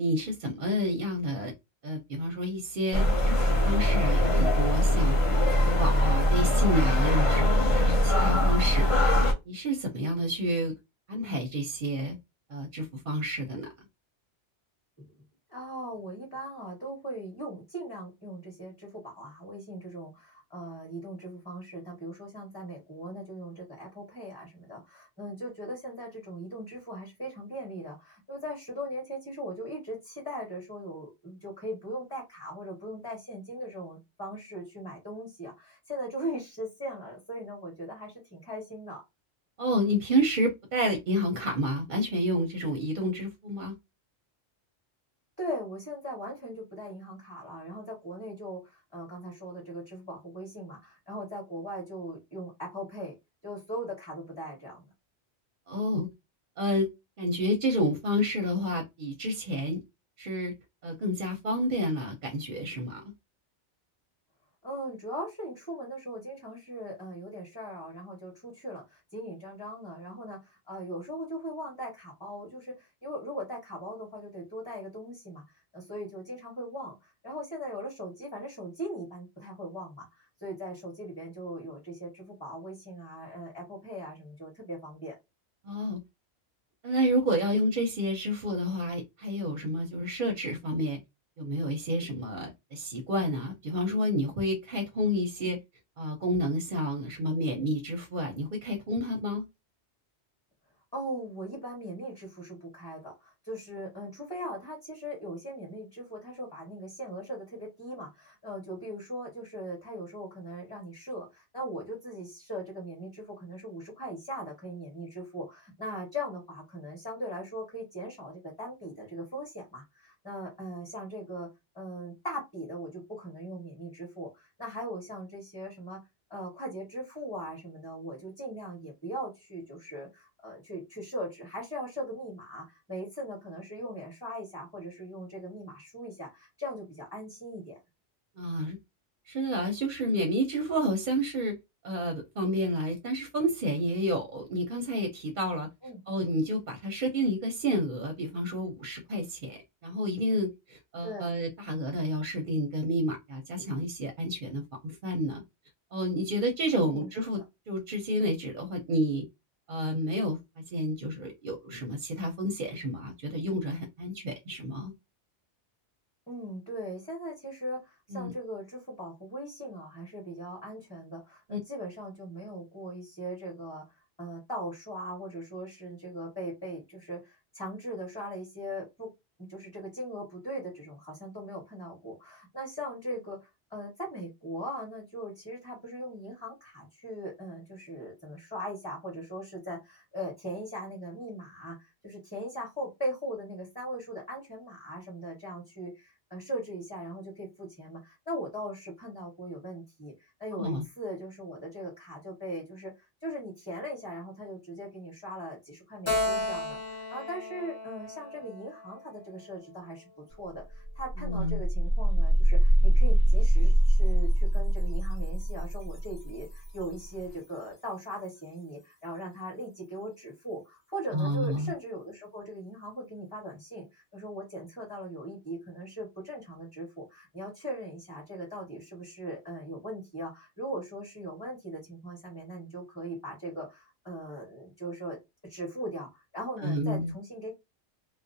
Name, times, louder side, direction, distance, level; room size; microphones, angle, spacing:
voice 1, 0.0-1.5 1.8-3.4 3.6-5.2 5.5-8.9 9.5-10.7 11.1-12.2 12.5-13.7 39.6-43.7 55.7-56.1 56.6-56.9 57.2-59.8 60.2-60.5 60.8-63.0 85.6-86.0 86.8-91.0 91.4-95.6 96.0-99.4 138.4-138.8 139.3-141.6 141.8-145.7 146.1-155.4 155.9-157.4 157.7-159.2 159.7-160.4 160.7-164.9 168.1-168.3 171.5-171.6 200.6-200.8 211.2-211.6 221.1-221.7 236.6-237.1, equal, 55° right, 0.6 m, -30 dB
sound 1, 2.9-9.3, equal, 45° left, 0.4 m, -22 dB
voice 2, 15.5-39.0 45.4-53.1 53.4-54.9 64.6-75.4 75.7-85.1 95.4-95.5 100.9-121.5 121.7-126.0 126.3-137.8 145.8-146.0 151.0-151.3 156.7-157.1 166.3-173.8 174.2-179.1 179.4-235.2 235.5-237.5, equal, 5° left, 1.1 m, -39 dB
Keyboard (musical), 206.0-209.5, left 2 dB, 25° left, 1.0 m, -34 dB
sound 2, 210.3-210.4 210.7-217.5, right 1 dB, 60° left, 1.1 m, -23 dB
2.4 x 2.0 x 2.6 m
omnidirectional pair, 1.2 m